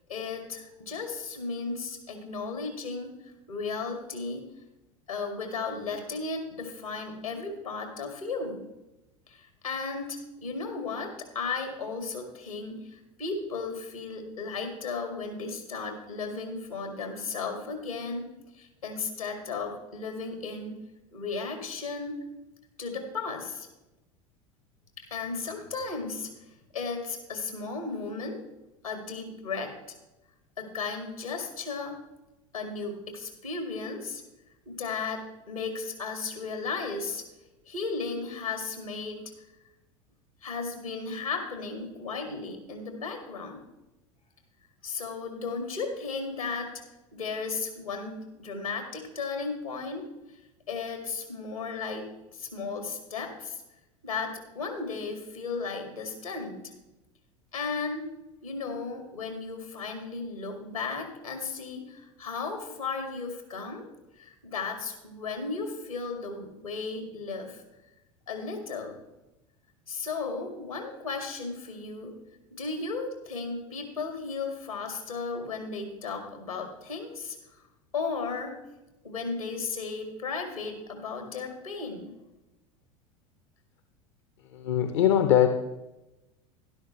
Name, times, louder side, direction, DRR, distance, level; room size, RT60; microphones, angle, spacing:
voice 1, 0.1-3.1 3.5-4.4 5.1-8.7 9.3-18.3 18.6-20.7 21.1-22.1 22.8-23.7 25.1-26.3 26.7-28.4 28.8-29.7 30.6-32.0 32.5-34.2 34.7-37.2 37.7-39.2 40.4-43.6 44.8-46.8 47.1-50.0 50.7-52.1 52.3-53.6 54.0-56.6 57.5-58.0 58.4-63.8 64.2-67.6 68.3-68.9 69.9-72.1 72.5-77.4 77.9-78.6 79.0-82.1, left 4 dB, 80° left, 4 dB, 2.1 m, -35 dB
voice 2, 84.5-85.5, left 10 dB, 55° left, 8 dB, 0.7 m, -21 dB
12.0 x 11.0 x 3.1 m, 0.98 s
figure-of-eight pair, 80°, 18 cm